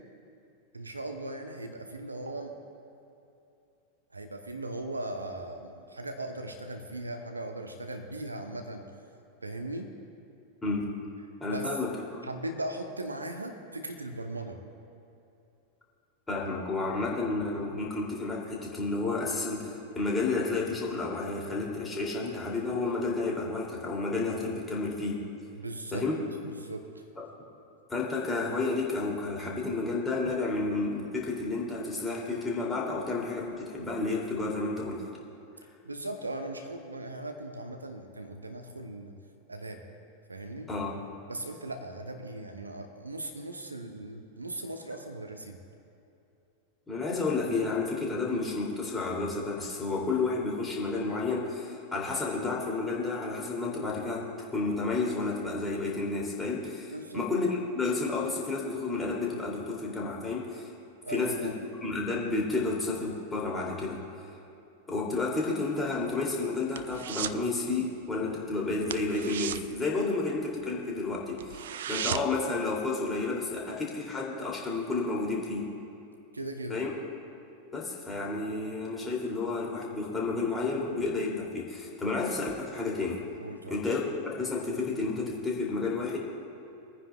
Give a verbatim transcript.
ان شاء الله يعني هيبقى فيه اللي هو هيبقى فيه اللي هو حاجه اقدر اشتغل فيها، حاجه اقدر اشتغل بيها عامه. فاهمني؟ مم. انا بس فاهمك. حبيت بقى احط معاها فكره البرمجه. فاهمك، وعامة أنا ممكن أتفق معاك في حتة إن هو أساسا المجال اللي هتلاقي فيه شغل أو هيخليك تعيش عيشة أنت حاببها هو المجال ده هيبقى هوايتك أو المجال اللي هتحب تكمل فيه. فاهم؟ بالظبط بالظبط. فأنت كهواية ليك أو حبيت المجال ده نابع من فكرة اللي أنت هتسرح فيه فيما بعد أو تعمل حاجة كنت تحبها اللي هي التجارة زي ما أنت قلت. بالظبط انا مش هحط دماغي يعني، انا كنت عامه كان قدامي ادخل اداب. فاهمني؟ أه. بس قلت لا، اداب ايه يعني؟ ما نص نص ال... نص مصر اصلا مدرسين. أنا عايز أقول لك إيه، يعني فكرة آداب مش مقتصرة على الدراسة بس، هو كل واحد بيخش مجال معين على حسب إبداعك في المجال ده، على حسب ما أنت بعد كده تكون متميز ولا تبقى زي بقية الناس. فاهم؟ ما كل بالظبط المدرسين أه، بس في ناس بتخرج من آداب بتبقى دكتور في الجامعة. فاهم؟ في اه. ناس بتخرج من آداب بتقدر تسافر بره بعد كده. هو بتبقى فكرة إن أنت متميز في المجال ده هتعرف تبقى متميز فيه ولا أنت بتبقى بقيت زي بقية الناس، زي برضه المجال اللي أنت بتتكلم فيه دلوقتي. ما أنت أه مثلا لو فرص قليلة بس أكيد في حد أشطر من كل الموجودين فيه. كده كده. فاهم؟ بس فيعني انا شايف اللي هو الواحد بيختار مجال معين ويقدر يبدع فيه. طب انا عايز اسالك في حاجه تاني، قول انت ايه لي. رايك اساسا في فكره ان انت تكتفي بمجال واحد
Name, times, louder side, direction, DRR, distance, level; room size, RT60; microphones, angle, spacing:
voice 1, 0.7-2.6 4.1-8.8 9.4-9.9 11.4-11.8 12.2-14.6 25.5-26.1 26.4-27.1 35.8-39.1 39.5-39.8 40.3-40.7 41.3-45.6 56.9-57.2 61.0-61.6 76.3-76.8 83.4-83.8, right 2 dB, 80° right, 5 dB, 0.9 m, -38 dB
voice 2, 11.4-12.3 16.3-25.2 25.9-26.2 27.2-27.3 27.9-35.0 40.7-40.9 46.9-54.3 54.5-60.7 61.1-61.5 61.8-64.0 64.9-75.7 76.7-76.9 77.7-83.2 83.7-86.2, left 3 dB, 10° left, -4 dB, 2.7 m, -31 dB
sound 1, 65.9-67.5 67.7-68.0 68.3-68.5 68.8-70.7 71.0-71.1 71.4-72.5 72.8-72.9, right 10 dB, 60° right, 0.3 m, -36 dB
24.0 x 9.8 x 2.3 m, 2.8 s
figure-of-eight pair, 90°, 0 cm